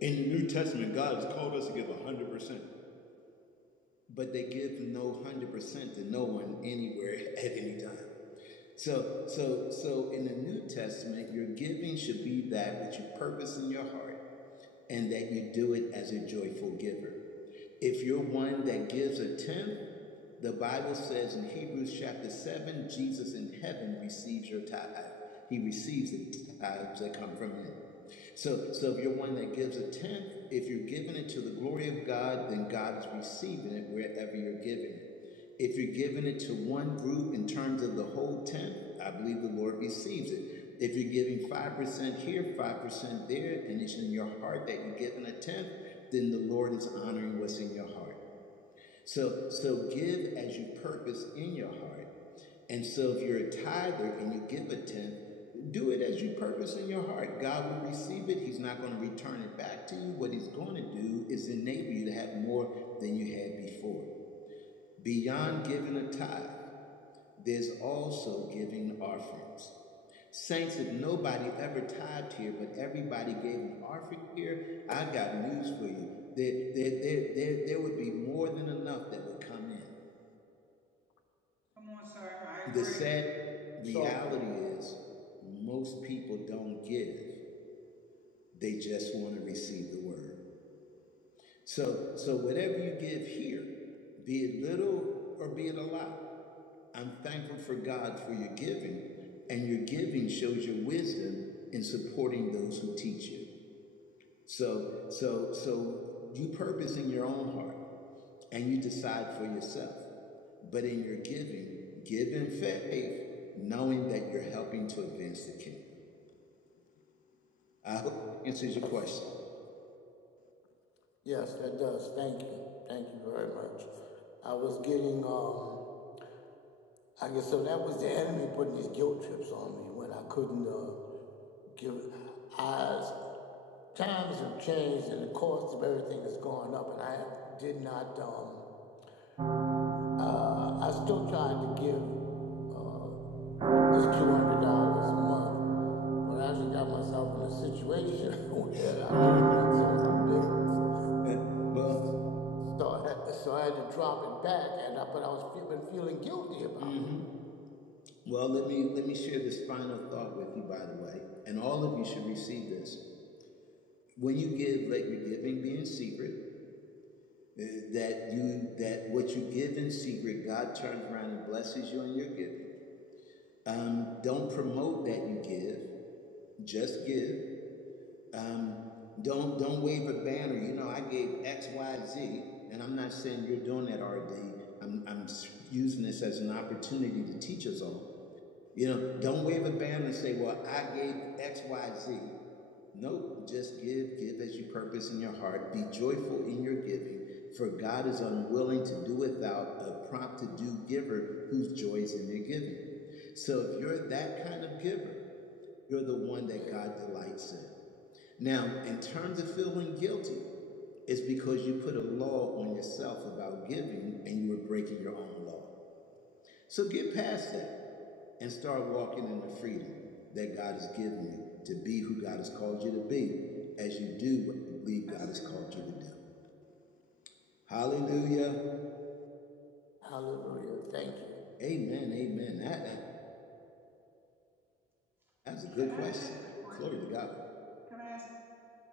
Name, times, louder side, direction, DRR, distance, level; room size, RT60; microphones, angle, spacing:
voice 1, 0.0-2.6 4.1-8.1 8.4-14.2 14.6-17.1 17.5-19.8 20.4-25.1 25.5-27.7 28.1-35.0 35.3-48.1 48.8-52.0 52.4-55.1 55.5-64.0 65.0-66.5 67.4-69.7 70.1-74.0 74.3-76.1 76.3-79.8 82.7-83.2 83.8-85.0 85.4-87.2 88.6-90.3 91.4-93.7 94.3-95.1 95.4-96.1 96.9-99.0 99.5-101.4 101.7-103.4 104.5-104.8 105.1-107.7 108.5-109.9 110.6-113.1 113.5-115.8 117.8-118.1 118.4-119.3 148.7-150.3 151.2-151.4 151.7-152.0 156.8-157.3 158.3-163.0 164.2-166.3 167.6-172.7 173.3-173.4 173.7-175.8 176.6-177.4 178.3-178.8 179.2-182.4 182.7-184.5 184.8-188.0 188.7-192.3 192.9-193.2 193.5-201.2 201.5-202.8 203.1-205.2 205.9-207.7 208.1-210.4 211.1-215.7 216.4-217.7 218.4-219.9 220.3-223.3 223.8-226.1 227.7-228.6 231.6-233.0 235.4-236.4 236.7-237.3, left 5 dB, 50° left, 6 dB, 0.9 m, -36 dB
voice 2, 81.8-83.0 225.1-225.8 235.8-236.3 236.6-237.1 237.9-238.3, right 1 dB, 15° right, -4 dB, 2.1 m, -46 dB
voice 3, 83.8-84.2 118.8-118.9 121.3-122.6 122.9-124.1 124.4-125.8 126.2-126.4 127.2-131.0 131.8-133.1 133.9-138.6 139.8-142.1 142.7-143.2 143.9-145.6 146.2-150.7 152.8-157.0 206.5-206.8 230.0-231.4, left 6 dB, 85° left, 7 dB, 0.9 m, -35 dB
sound 1, 139.4-152.8, right 4 dB, 30° right, 0.7 m, -31 dB
10.5 x 5.8 x 8.2 m, 3.0 s
cardioid pair, 110°, 17 cm